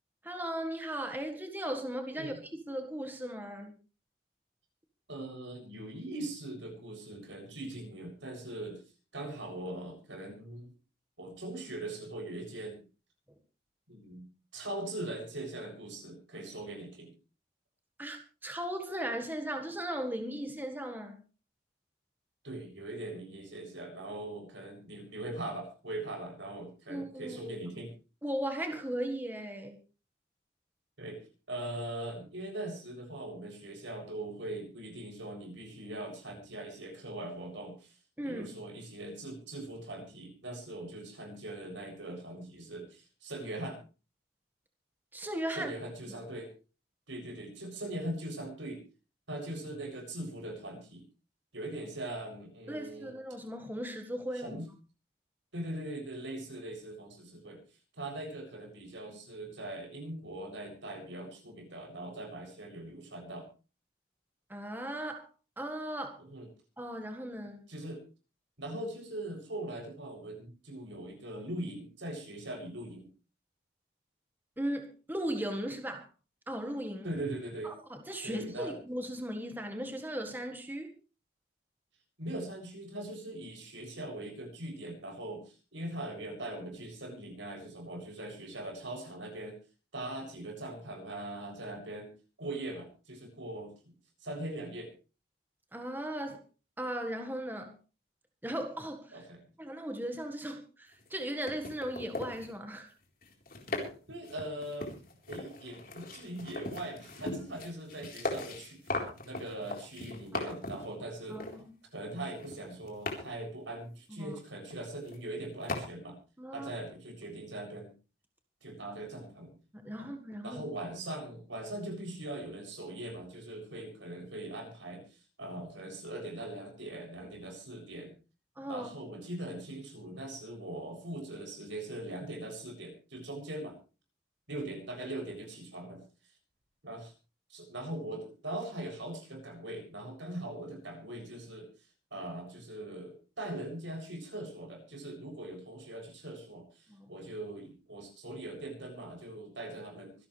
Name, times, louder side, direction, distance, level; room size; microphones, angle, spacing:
voice 1, 0.2-3.7 18.0-21.2 26.9-27.5 28.2-29.8 38.2-38.5 45.1-45.7 46.1-46.2 52.7-54.6 64.5-65.3 65.6-66.2 66.8-67.6 74.6-76.1 76.5-77.1 77.6-80.9 95.7-96.4 96.8-97.7 98.4-99.3 99.6-102.9 110.4-110.5 111.3-111.7 114.1-114.3 116.4-116.7 119.7-120.6 128.6-128.9, right 1 dB, 10° right, 1.6 m, -37 dB
voice 2, 5.1-8.8 9.1-10.7 11.2-12.8 13.9-14.2 14.5-17.1 22.4-27.9 31.0-31.2 31.5-37.9 38.2-43.8 45.5-46.5 47.1-48.9 49.3-51.0 51.5-53.1 54.3-54.7 55.5-57.6 57.9-63.5 66.3-66.5 67.7-68.0 68.6-73.1 77.0-77.7 78.2-78.7 82.2-89.6 89.9-92.1 92.4-93.7 94.2-94.9 99.1-99.4 104.1-104.9 105.3-111.4 111.9-116.2 116.5-117.9 118.6-119.5 120.0-120.1 120.4-128.1 128.7-133.8 134.5-136.0 136.8-137.1 137.5-141.7 142.1-150.1, right 1 dB, 85° right, 7.5 m, -41 dB
sound 1, 100.9-101.2 101.5-102.5 103.2-103.9 104.2-110.9 111.4-111.6 112.3-113.3 114.7-114.8 115.0-115.3 115.7-115.8, left 2 dB, 50° left, 4.1 m, -39 dB
25.0 x 12.0 x 3.3 m
head